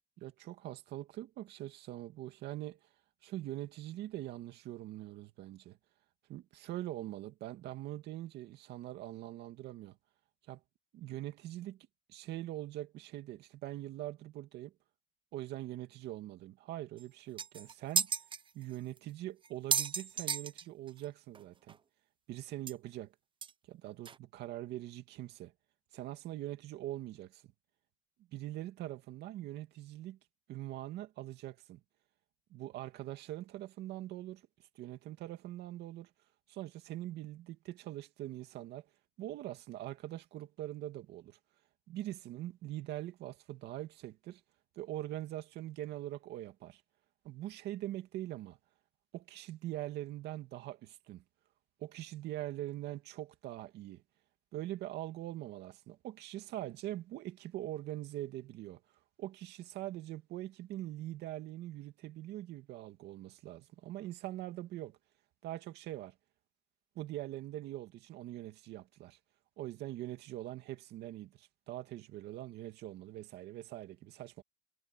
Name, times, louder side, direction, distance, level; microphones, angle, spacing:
voice 1, 0.2-2.8 3.2-5.8 6.3-10.0 10.5-10.6 10.9-11.8 12.1-14.7 15.3-18.1 18.5-21.8 22.3-23.1 23.7-25.5 25.9-27.4 28.3-30.2 30.5-31.8 32.5-34.4 34.8-36.1 36.5-38.9 39.2-41.4 41.9-44.4 44.8-46.8 47.2-48.6 49.1-51.2 51.8-54.0 54.5-58.8 59.2-65.0 65.4-66.1 67.0-69.2 69.6-74.4, right 14 dB, 80° right, 2.3 m, -43 dB
sound 1, 17.0-17.1 17.4-18.4 19.0-19.1 19.4-21.0 21.3-21.4 21.7-21.8 22.7-22.8 23.4-23.5 24.1-24.2, right 6 dB, 30° right, 0.7 m, -33 dB
cardioid pair, 110°, 17 cm